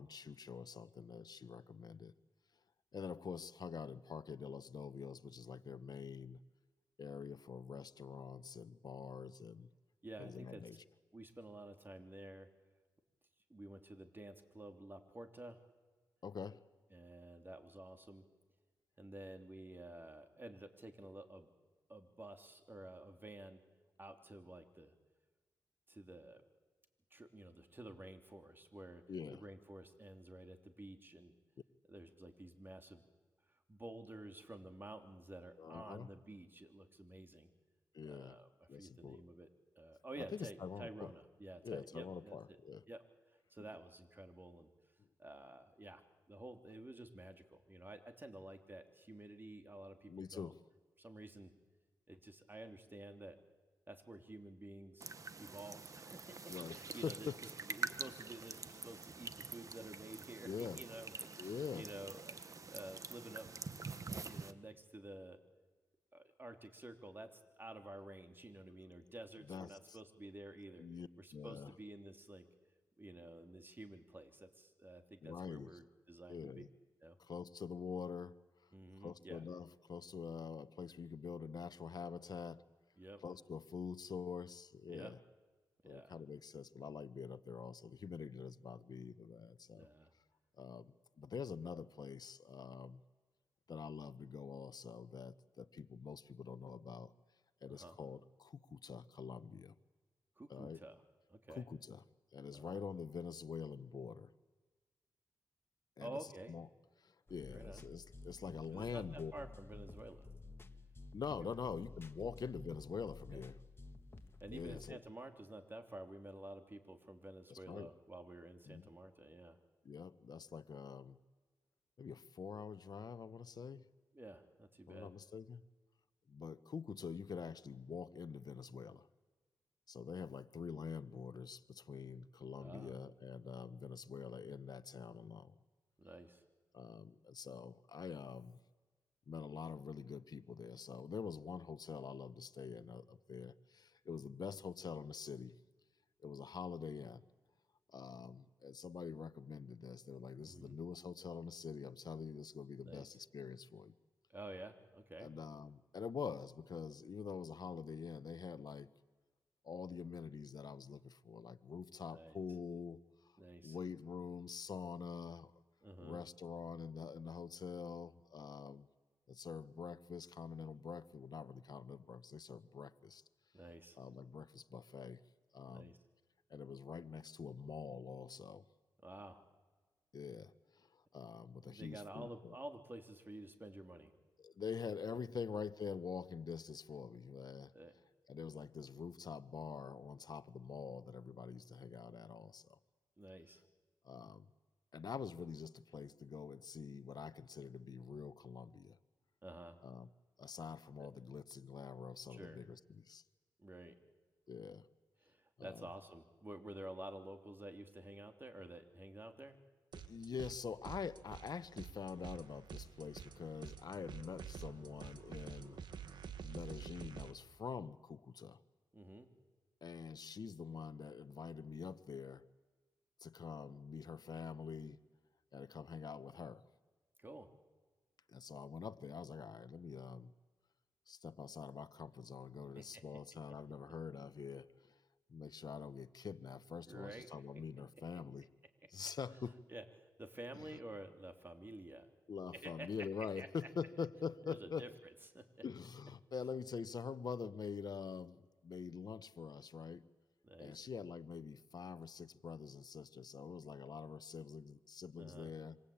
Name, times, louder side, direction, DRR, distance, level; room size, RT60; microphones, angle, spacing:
voice 1, 0.0-2.1 2.9-6.4 7.0-9.7 10.2-10.8 16.2-16.6 29.1-29.4 35.6-36.1 37.9-38.4 38.7-39.2 40.2-41.1 41.6-42.8 50.1-50.6 56.5-57.4 57.9-58.0 60.5-60.8 61.4-61.9 68.7-68.9 69.4-70.0 70.8-71.7 75.2-75.7 76.3-76.7 77.2-78.3 78.6-78.7 79.0-82.6 83.2-85.2 85.8-89.9 90.6-93.0 93.7-97.1 97.6-99.7 100.5-100.8 101.5-102.0 102.3-104.3 106.0-106.2 106.5-106.7 107.0-109.3 111.1-113.6 114.5-115.0 117.5-117.9 118.7-118.9 119.8-121.2 122.0-123.9 124.9-125.6 126.3-129.1 129.9-135.5 136.7-138.6 139.3-145.6 146.2-147.2 147.9-153.9 155.2-158.9 159.6-163.3 163.6-165.5 166.0-168.9 169.3-173.2 174.0-175.2 175.5-175.9 176.5-178.6 180.1-182.5 184.4-187.7 188.3-192.8 194.0-194.5 194.9-199.0 199.8-200.1 200.4-203.2 204.5-204.9 205.6-205.9 209.9-215.8 216.4-218.6 219.8-222.4 223.2-225.0 225.5-226.6 228.3-230.3 231.1-235.0 235.3-238.5 238.9-239.6 242.3-244.9 245.6-250.0 250.6-255.8, left 6 dB, 60° left, 14 dB, 1.1 m, -46 dB
voice 2, 10.0-10.6 11.1-12.5 13.5-15.6 16.9-18.2 19.0-21.5 21.9-23.6 24.0-24.9 25.9-26.4 27.1-29.0 29.3-31.3 31.9-33.0 33.5-37.5 38.0-39.5 39.7-42.6 42.9-43.0 43.5-44.7 45.2-46.0 46.3-50.5 51.0-51.5 52.1-53.4 53.9-55.1 55.4-63.5 64.2-65.4 66.1-70.9 71.2-72.5 73.0-76.6 77.0-77.2 78.7-79.4 83.0-83.2 84.9-85.1 85.8-86.1 89.7-90.1 97.7-98.0 100.4-101.0 101.3-101.6 102.5-102.8 106.0-106.6 107.5-107.8 108.7-110.3 111.4-111.5 113.3-113.4 114.4-119.6 124.1-125.1 132.6-132.9 136.0-136.4 150.4-150.7 152.8-153.1 154.3-155.3 162.1-162.4 163.4-163.8 165.8-166.2 173.5-174.0 175.7-176.0 179.0-179.4 181.7-184.1 187.7-187.9 193.2-193.6 199.4-199.8 201.0-201.1 202.3-202.6 203.6-204.0 205.2-209.6 218.9-219.3 227.2-227.5 232.7-233.0 236.9-237.3 239.7-242.1 242.6-242.9 243.4-243.5 244.5-244.9 245.3-245.4 250.4-250.9 255.2-255.5, right 1 dB, 25° right, 6 dB, 3.3 m, -52 dB
sound 1, 55.0-64.5, right 4 dB, 45° right, 1.6 m, -46 dB
sound 2, 107.3-114.9, left 3 dB, 30° left, 1.8 m, -54 dB
sound 3, 209.9-210.6 210.8-217.3, right 7 dB, 70° right, 1.9 m, -49 dB
26.5 x 25.0 x 8.8 m, 1.3 s
cardioid pair, 55°, 8 cm